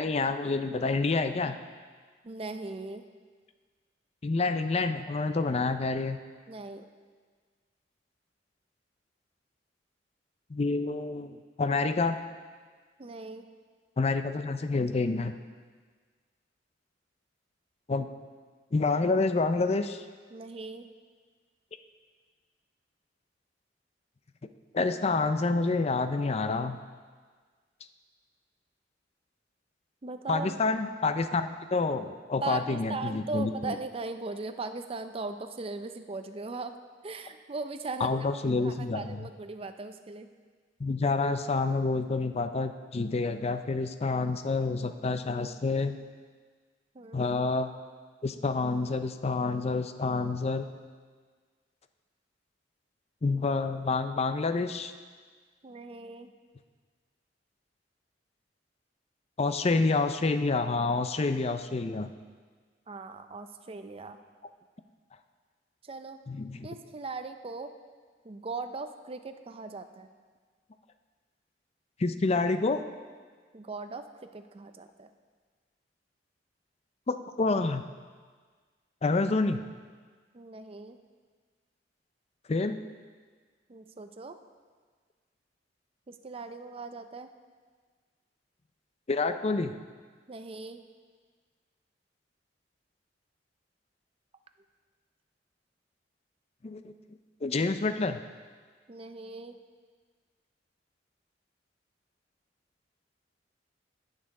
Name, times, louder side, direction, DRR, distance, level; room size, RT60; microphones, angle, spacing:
voice 1, 0.0-1.6 4.2-6.2 10.5-12.2 14.0-15.3 17.9-18.1 18.7-20.0 24.7-26.8 30.3-33.8 38.0-39.2 40.8-46.0 47.1-47.7 48.2-50.7 53.2-54.9 59.4-62.1 66.3-66.7 72.0-72.8 77.1-77.8 79.0-79.6 82.5-82.8 89.1-89.8 96.6-96.9 97.4-98.2, left 3 dB, 35° left, 9 dB, 0.5 m, -28 dB
voice 2, 2.2-3.0 6.5-6.9 13.0-13.5 20.3-20.9 30.0-30.6 32.4-36.7 37.0-38.1 38.6-40.3 46.9-47.3 55.6-56.3 62.9-64.2 65.8-66.2 66.6-67.7 68.2-70.1 73.5-75.1 80.3-81.0 83.7-84.4 86.1-87.3 90.3-90.8 98.9-99.6, right 3 dB, 30° right, 8 dB, 0.5 m, -39 dB
17.5 x 6.5 x 3.7 m, 1.5 s
head